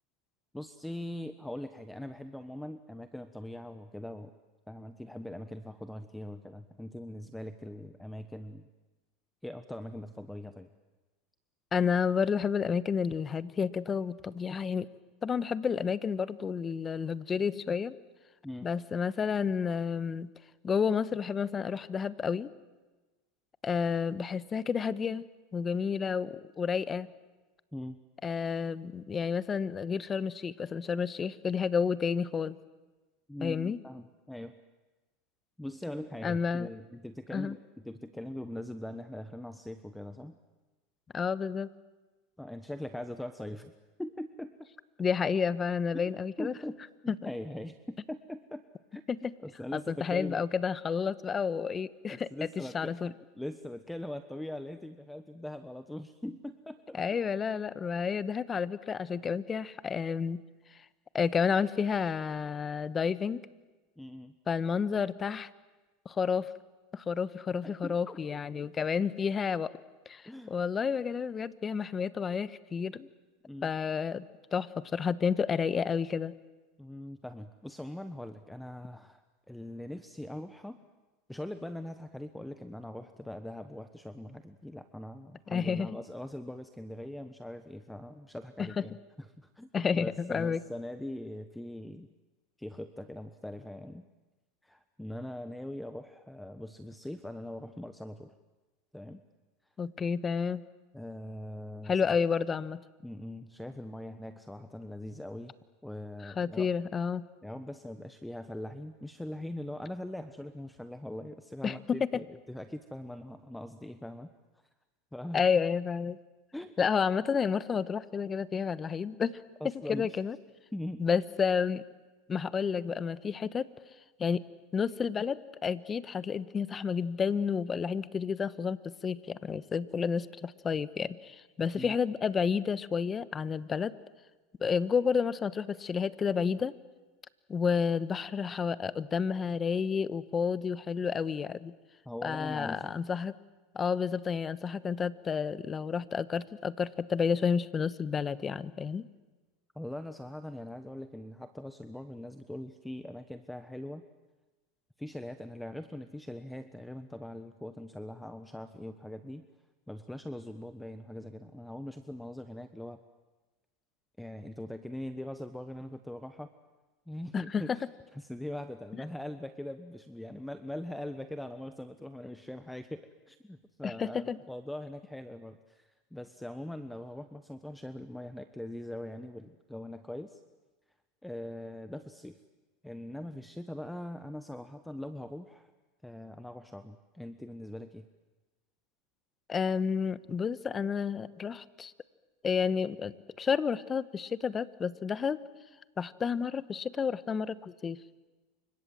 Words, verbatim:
بصي هقول لك حاجه، انا بحب عموما اماكن الطبيعه وكده و- فاهمه انت، بحب الاماكن اللي فيها خضار كتير وكده. انت بالنسبه لك الاماكن، ايه اكتر اماكن بتفضليها طيب؟ انا برضه بحب الاماكن الهاديه كده والطبيعه يعني. طبعا بحب الاماكن برضه اللكجيريس شويه. مم. بس مثلا آم، جوه مصر بحب مثلا اروح دهب قوي. أه بحسها كده هاديه وجميله و- ورايقه. مم. أه يعني مثلا غير شرم الشيخ، مثلا شرم الشيخ ليها جو تاني خالص. مم. فاهمني؟ فاهم، ايوه. بصي هقول لك حاجه، انت اما انت بتتكلمي اه انت بتتكلمي بمناسبه بقى ان احنا داخلين على الصيف وكده، صح؟ اه بالظبط. اه، انت شكلك عايزه تروح صيف. دي حقيقه فانا باين قوي كده. ايوه ايوه. بس انا لسه اصل امتحانات بقى بتكلم وكده هخلص بقى وايه. بس لسه اتش على بتك... طول. لسه بتكلم عن الطبيعه، لقيتك دخلت في دهب على طول. ايوه، لا لا، ما هي دهب على فكره عشان كمان فيها ح- آم، آه، كمان عملت فيها دايفنج. مم. فالمنظر تحت خرافي خرافي خرافي خرافي يعني. وكمان فيها و... والله بجد بجد فيها محميات طبيعيه كتير. مم. فتحفه بصراحه، الدنيا بتبقى رايقه قوي كده. مم. فاهمك. بص عموما هقول لك انا اللي نفسي اروحها، مش هقول لك بقى ان انا هضحك عليك واقول لك ان انا رحت بقى دهب ورحت شرم والحاجات دي، لا انا الحمد لله راس راس البر اسكندريه مش عارف ايه، فمش هضحك عليك يعني. ايوه بس انا فاهمك. السنه دي في في خطه كده مختلفه يعني، ان انا ناوي اروح. بص في الصيف انا ناوي اروح مرسى مطروح. تمام. اوكي تمام. أه حلو قوي شايف. برضه عامه. م- م. شايف المياه هناك صراحه لذيذه قوي، ويا رب خطيره اه. يا رب بس ما يبقاش فيها فلاحين، مش فلاحين اللي هو انا فلاح، مش هقول لك انا مش فلاح والله، بس فاهمه انت انت انت اكيد فاهمه انا انا قصدي ايه، فاهمه. ف... ايوه ايوه فاهمك. لا هو عامة هي مرسى مطروح كده كده فيها فلاحين. اصلا. كده كده. بس آم، ما هقول لك بقى، ما في حتت يعني نص البلد اكيد هتلاقي الدنيا زحمة جدا وفلاحين كتير جدا، خصوصا في الصيف يعني الصيف كل الناس بتروح تصيف يعني. بس في حتت بقى بعيدة شوية عن البلد، ب- جوه برضه مرسى مطروح بس شاليهات كده بعيدة. والبحر حو... قدامها رايق وفاضي وحلو قوي يعني. هو ده اللي انا عايزه. فأنصحك. اه بالظبط يعني انصحك انت ت... لو رحت اجرت تأجر في حتة بعيدة شوية، مش في نص البلد يعني. فاهم؟ والله انا صراحه يعني عايز اقول لك ان حتى راس البر الناس بتقول في اماكن فيها حلوه، في شاليهات. انا اللي عرفته ان في شاليهات تقريبا تبع القوات المسلحه او مش عارف ايه والحاجات دي، ما بتدخلهاش الا الضباط باين وحاجه زي كده. انا اول ما شفت المناظر هناك اللي هو، يعني انتوا متاكدين ان دي راس البر اللي انا كنت بروحها؟ بس دي واحده مالها قلبه كده، مش يعني مال- مالها قلبه كده على مرسى مطروح، ما انا مش فاهم حاجه. فالموضوع هناك حلو برضه. بس عموما لو هروح مرسى مطروح، شايف المياه هناك لذيذه قوي يعني، والجو هناك كويس. آه، ده في الصيف. انما في الشتاء بقى انا صراحة لو هروح، آه، انا هروح شرم. انت بالنسبة لك ايه؟ أم، بص انا رحت يعني شرم رحتها في الشتاء بس بس دهب رحتها مرة في الشتاء ورحتها مرة في الصيف.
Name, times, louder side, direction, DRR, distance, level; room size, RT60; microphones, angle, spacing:
voice 1, 0.5-4.3 4.7-8.7 9.4-10.7 18.4-18.7 27.7-28.0 33.3-34.6 35.6-40.3 42.4-43.7 44.0-44.5 46.4-46.8 47.2-48.6 48.9-49.0 49.4-50.4 52.1-52.9 53.3-57.0 64.0-64.3 67.6-68.2 68.5-69.1 70.2-70.6 73.4-73.7 76.8-79.2 79.5-80.8 81.3-88.9 89.2-92.1 92.6-94.0 94.6-98.4 98.9-99.2 100.9-102.1 103.0-105.6 105.8-106.7 107.4-114.3 115.1-115.4 116.5-116.9 119.6-120.2 120.7-121.0 131.7-131.9 142.0-142.9 149.7-154.0 155.0-159.4 159.9-163.0 164.2-166.5 167.1-167.8 168.1-180.4 181.2-182.4 182.8-185.7 186.0-188.1, left 1 dB, 5° left, 10 dB, 1.2 m, -41 dB
voice 2, 11.7-14.9 15.2-18.0 18.6-20.3 20.6-22.5 23.6-25.2 25.5-27.1 28.2-32.6 33.4-33.8 36.2-36.7 37.3-37.5 41.1-41.7 45.0-46.5 47.1-47.3 49.1-49.3 49.7-52.3 52.7-53.1 57.0-60.4 61.1-63.4 64.5-65.5 66.0-66.5 66.9-69.7 70.1-73.1 73.6-74.2 74.5-76.3 85.5-85.9 88.6-88.8 89.7-90.6 99.8-100.6 101.9-102.8 106.2-107.2 111.6-112.2 115.3-116.2 116.8-119.4 119.9-120.4 121.0-121.8 122.3-123.7 124.2-124.4 124.7-133.9 134.6-136.7 137.5-141.7 142.2-143.3 143.7-149.1 167.3-167.4 168.9-169.0 173.8-174.4 189.5-191.9 192.4-195.4 196.0-198.0, left 6 dB, 25° left, 15 dB, 1.2 m, -30 dB
29.0 x 25.5 x 7.7 m, 1.2 s
hypercardioid pair, 100°, 0 cm